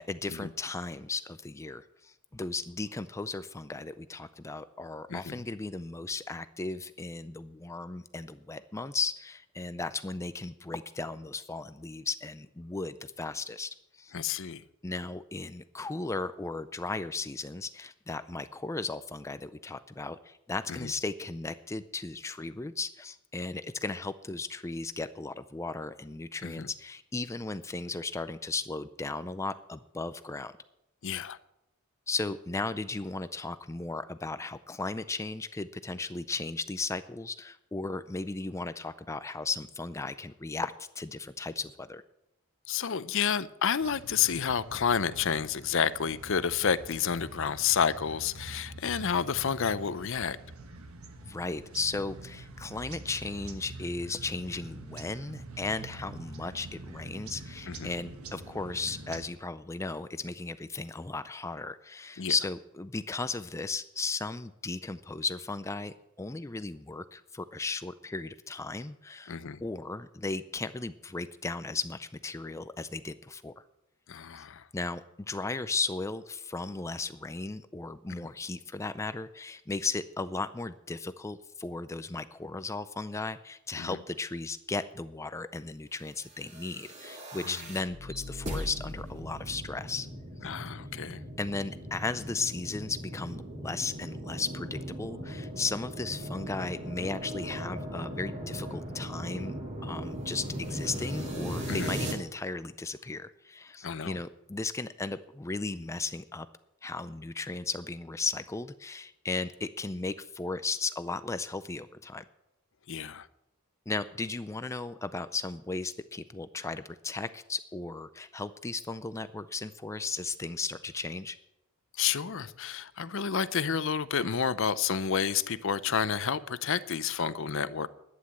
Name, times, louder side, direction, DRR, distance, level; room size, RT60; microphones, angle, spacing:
voice 1, 0.0-14.1 14.8-30.5 32.1-42.0 51.2-69.4 69.6-73.5 74.4-74.5 74.7-90.1 90.4-90.5 91.4-99.6 99.8-106.5 106.8-112.2 113.9-121.4, left 3 dB, 15° left, 12 dB, 0.4 m, -36 dB
voice 2, 5.1-5.4 14.1-14.6 20.7-20.9 26.4-26.7 31.0-31.4 42.7-50.4 57.7-57.9 62.2-62.3 69.3-69.6 74.1-74.7 83.8-84.0 87.5-87.6 90.4-91.2 101.7-101.9 103.8-104.2 112.9-113.3 122.0-127.9, left 7 dB, 60° left, 16 dB, 0.6 m, -30 dB
sound 1, 43.8-59.3, right 2 dB, 75° right, 1.4 m, -45 dB
sound 2, 86.4-102.1, equal, 30° right, 2.2 m, -38 dB
11.5 x 9.6 x 7.4 m, 0.86 s
head